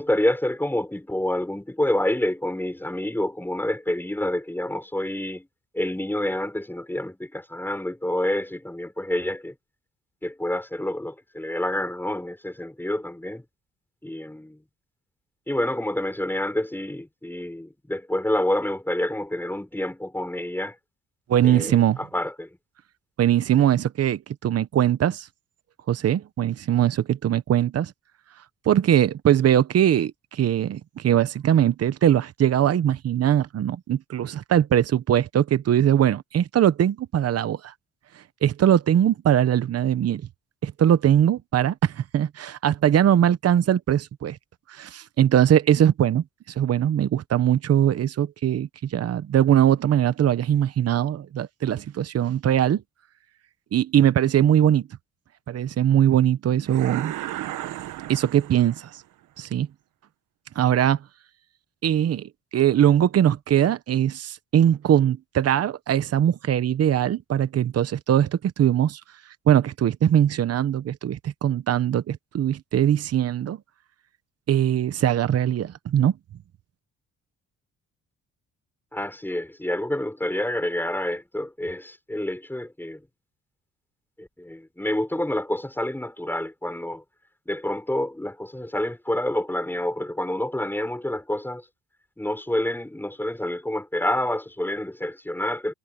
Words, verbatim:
gustaría hacer como tipo algún tipo de baile con mis amigos, como una despedida de que ya no soy el niño de antes, sino que ya me estoy casando y todo eso, y también pues ella que, que pueda hacer lo, lo que se le dé la gana, ¿no? En ese sentido también. Y, em, y bueno, como te mencioné antes, sí, sí, después de la boda me gustaría como tener un tiempo con ella eh, Buenísimo, aparte. buenísimo eso que, que tú me cuentas, José, buenísimo eso que tú me cuentas, porque pues veo que, que, que básicamente te lo has llegado a imaginar, ¿no? Incluso hasta el presupuesto que tú dices, bueno, esto lo tengo para la boda, esto lo tengo para la luna de miel, esto lo tengo para, hasta ya no me alcanza el presupuesto. Entonces, eso es bueno, eso es bueno, me gusta mucho eso que, que ya de alguna u otra manera te lo hayas imaginado la- de la situación real y, y me parece muy bonito, me parece muy bonito eso, eso que piensas, ¿sí? Ahora, eh, eh, lo único que nos queda es encontrar a esa mujer ideal para que entonces todo esto que estuvimos, bueno, que estuviste mencionando, que estuviste contando, que estuviste diciendo, eh, se haga realidad, ¿no? Así es. Y algo que me gustaría agregar a esto es el hecho de que eh, me gusta cuando las cosas salen naturales, cuando de pronto las cosas se salen fuera de lo planeado, porque cuando uno planea mucho las cosas no suelen, no suelen salir como esperabas o suelen decepcionarte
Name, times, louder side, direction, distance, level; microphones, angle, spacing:
voice 1, 0.0-5.5 5.7-9.6 10.2-13.5 14.0-14.6 15.5-20.8 21.4-22.5 78.9-83.1 84.2-87.0 87.5-91.6 92.2-95.7, left 1 dB, 5° left, 6.0 m, -28 dB
voice 2, 21.3-22.0 23.2-25.3 25.9-27.9 28.6-37.7 38.4-40.2 40.6-44.4 44.7-46.2 46.6-52.8 53.7-54.9 55.5-57.1 58.1-58.9 59.4-59.7 60.5-61.0 61.8-69.0 69.5-73.6 74.5-76.1, right 10 dB, 55° right, 1.0 m, -21 dB
sound 1, 56.6-59.0, right 14 dB, 80° right, 1.2 m, -34 dB
cardioid pair, 90°, 30 cm